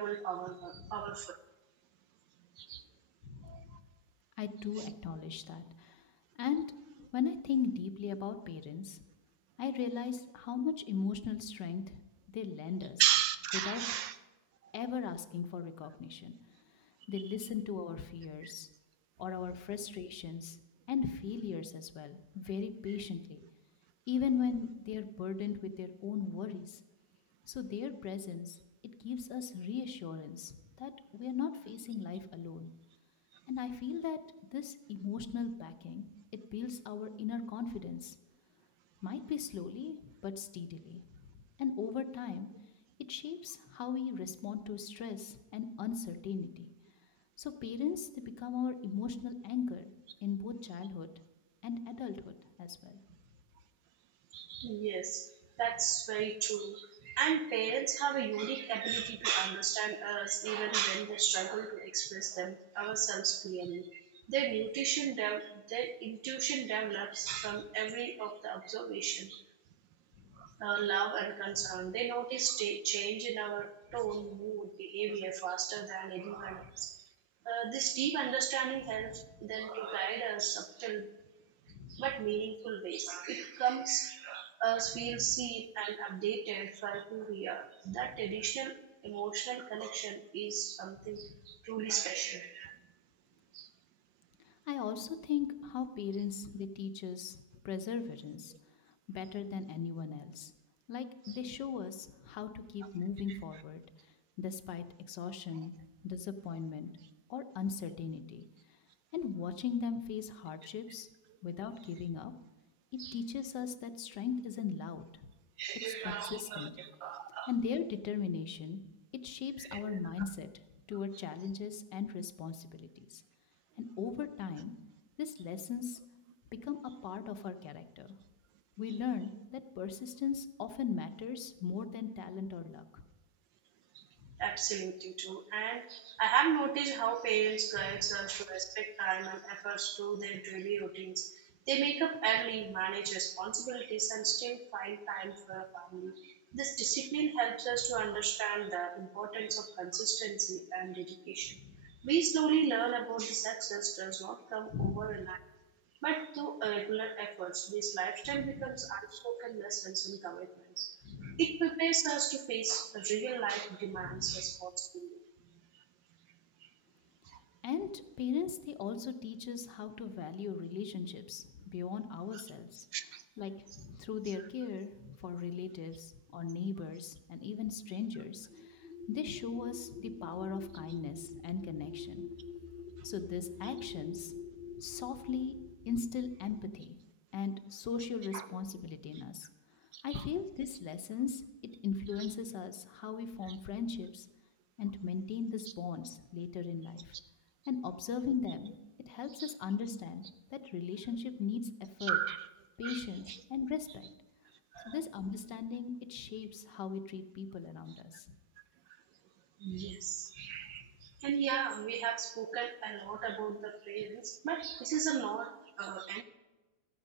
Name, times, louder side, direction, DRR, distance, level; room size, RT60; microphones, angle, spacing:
voice 1, 0.0-1.4 2.6-2.8 3.4-3.6 4.8-4.9 13.0-14.2 14.6-14.7 54.3-55.3 55.6-64.0 64.3-69.4 70.4-77.1 77.5-81.1 81.9-88.8 89.0-92.8 93.5-93.7 101.2-101.4 103.3-103.4 113.0-113.1 115.6-117.5 119.6-120.0 133.9-134.0 134.4-151.6 152.0-155.4 156.0-160.5 160.8-161.0 161.2-165.2 167.3-167.4 172.9-173.2 183.6-183.7 188.3-188.5 189.9-190.2 199.4-199.5 202.0-202.5 202.8-203.4 204.7-205.0 209.6-216.2, right 10 dB, 85° right, 12 dB, 1.4 m, -35 dB
voice 2, 3.2-3.8 4.4-6.0 6.4-6.6 7.1-9.0 9.6-12.0 12.3-13.0 13.5-13.8 14.7-16.4 17.1-18.7 19.2-20.6 20.9-23.4 24.1-26.8 27.5-28.6 29.0-32.7 33.5-34.2 34.5-36.1 36.5-38.1 39.0-41.3 41.6-42.5 43.1-46.7 47.4-49.9 50.2-51.1 51.6-53.0 70.3-70.4 76.5-76.7 79.1-79.2 81.7-82.0 85.2-85.3 91.1-91.2 94.5-98.5 99.1-100.5 100.9-103.8 104.4-105.7 106.0-106.9 107.3-108.4 109.1-111.1 111.4-112.3 113.1-115.3 116.0-116.7 117.5-118.8 119.2-120.5 120.9-123.2 123.8-124.7 125.2-126.0 126.6-126.8 127.0-128.1 128.8-133.0 151.5-151.9 154.7-155.2 158.3-158.7 161.0-161.4 164.0-164.4 167.6-172.8 173.4-182.2 183.0-184.3 184.8-185.6 185.9-187.0 187.3-189.5 190.0-191.4 191.8-194.3 194.8-197.1 197.7-198.7 199.1-200.2 200.5-201.6 202.0-202.2 202.8-203.2 203.5-204.1 204.8-208.2 210.4-210.5, left 7 dB, 75° left, 10 dB, 1.3 m, -38 dB
sound 1, 178.4-186.7, left 6 dB, 45° left, 0.7 m, -47 dB
14.0 x 9.0 x 5.3 m, 1.1 s
omnidirectional pair, 2.0 m